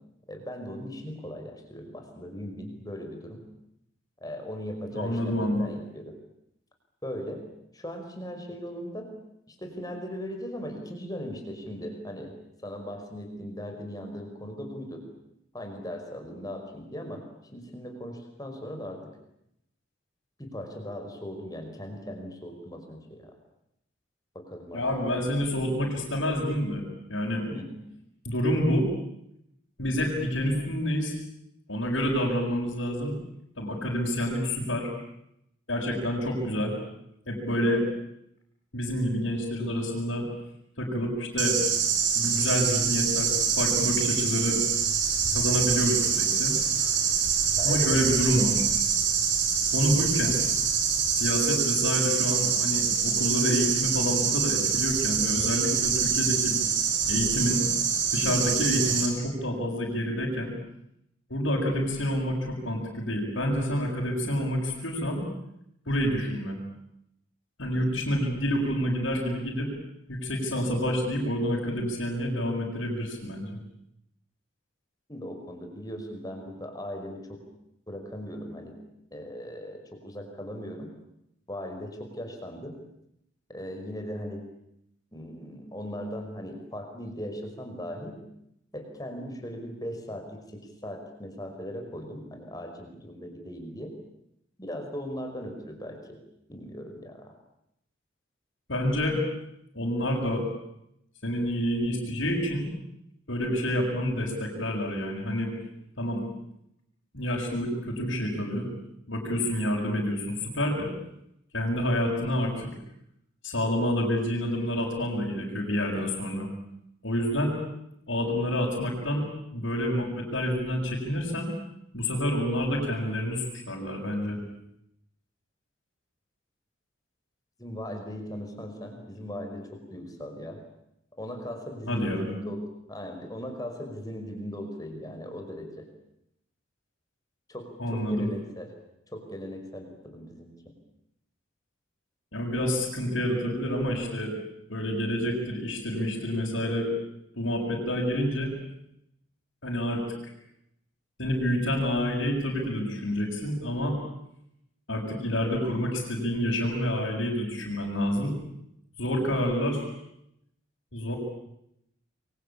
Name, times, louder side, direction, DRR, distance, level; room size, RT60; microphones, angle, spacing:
voice 1, 0.3-3.4 4.2-6.1 7.0-7.4 7.7-9.1 9.5-12.3 12.6-15.0 15.5-17.2 17.5-19.2 20.4-23.3 24.3-25.2 27.5-27.7 47.6-48.2 75.1-77.4 77.9-78.7 79.1-80.9 81.5-82.8 83.5-84.4 85.1-88.2 88.7-93.9 94.6-96.2 96.5-97.3 127.6-130.6 131.2-132.6 132.9-135.9 137.5-138.7 139.1-140.5 142.7-142.9, equal, 20° left, 4 dB, 5.3 m, -38 dB
voice 2, 4.9-5.6 24.7-26.8 27.1-27.4 28.2-28.9 29.8-31.1 31.7-33.2 33.6-34.9 35.7-36.7 37.3-37.8 38.7-40.3 40.8-41.6 42.1-44.6 45.3-46.5 47.6-48.6 49.7-50.4 51.1-56.6 57.1-57.6 58.1-60.5 61.3-65.2 65.9-66.6 67.6-69.7 70.1-73.5 98.7-99.2 99.7-100.4 101.2-102.7 103.3-105.5 106.0-106.2 107.1-108.7 109.1-110.9 111.5-112.7 113.4-116.5 117.0-117.6 118.1-121.5 121.9-124.4 131.9-132.2 137.8-138.3 142.3-144.3 144.7-146.9 147.3-148.5 149.6-150.0 151.2-154.0 154.9-158.4 159.0-159.9 160.9-161.2, equal, 70° left, -6 dB, 6.5 m, -28 dB
sound 1, 41.4-59.1, right 7 dB, 60° right, 6.1 m, -25 dB
27.5 x 23.5 x 8.7 m, 0.79 s
head